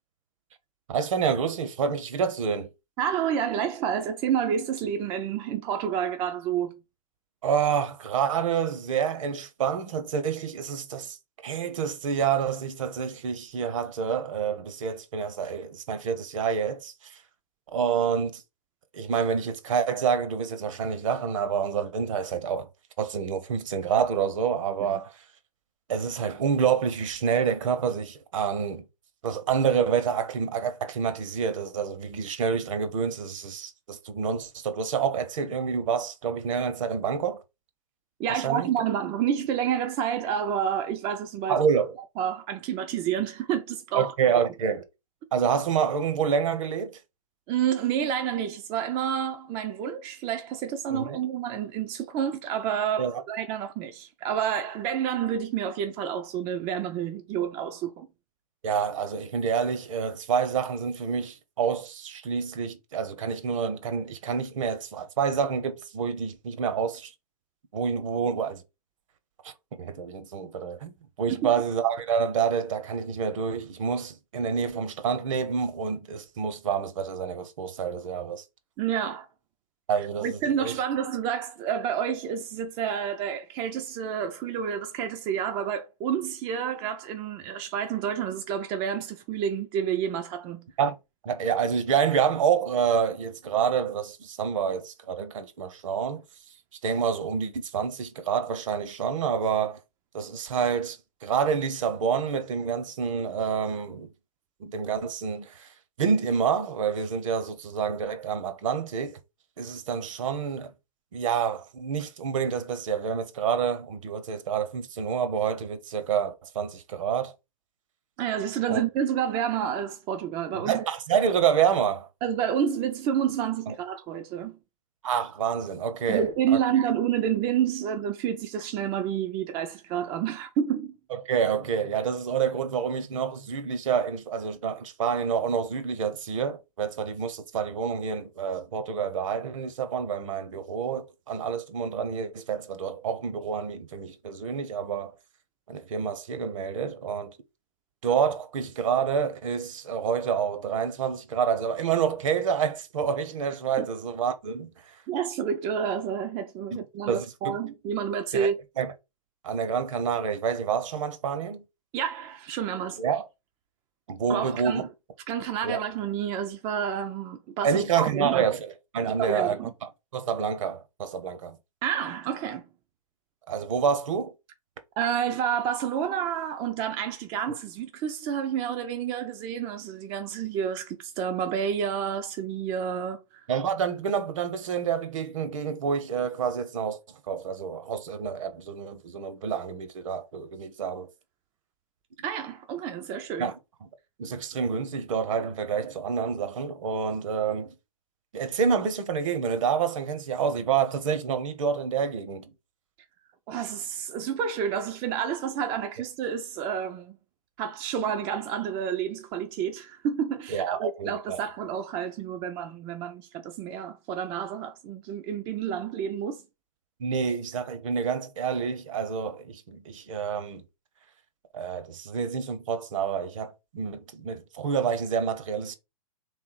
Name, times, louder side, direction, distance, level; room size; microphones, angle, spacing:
voice 1, 0.9-2.7 7.4-11.2 11.4-17.2 17.7-18.4 18.9-22.7 23.0-25.2 25.9-28.8 29.2-37.4 38.3-38.7 41.5-41.9 43.9-44.8 45.3-47.0 50.9-51.2 53.0-53.1 58.6-67.1 67.7-68.6 69.4-78.4 79.9-80.8 90.8-91.0 91.2-96.2 96.8-99.8 100.1-104.1 104.6-109.2 109.6-110.7 111.1-117.3 118.7-118.8 120.6-122.1 123.7-123.8 125.0-126.6 131.1-145.2 145.7-147.4 148.0-155.0 156.7-157.6 158.3-158.5 158.8-158.9 159.4-161.6 163.0-163.2 164.1-164.9 165.6-165.8 167.6-169.6 170.1-171.6 173.5-174.3 183.5-187.0 187.3-191.1 193.4-193.9 194.2-197.7 198.3-202.4 210.5-211.4 217.0-220.6 221.5-225.7, right 7 dB, 55° right, 0.9 m, -28 dB
voice 2, 3.0-6.7 38.2-41.6 42.2-44.4 47.5-58.1 71.3-71.5 78.8-79.3 80.0-90.6 118.2-120.8 122.2-124.6 126.1-130.9 153.8-153.9 155.1-158.5 161.9-163.0 164.3-164.9 165.3-168.5 169.2-169.7 171.8-172.7 175.0-183.5 192.2-193.5 203.5-207.2 207.6-216.4, right 8 dB, 25° right, 0.4 m, -29 dB
3.4 x 3.4 x 4.6 m
figure-of-eight pair, 110°, 19 cm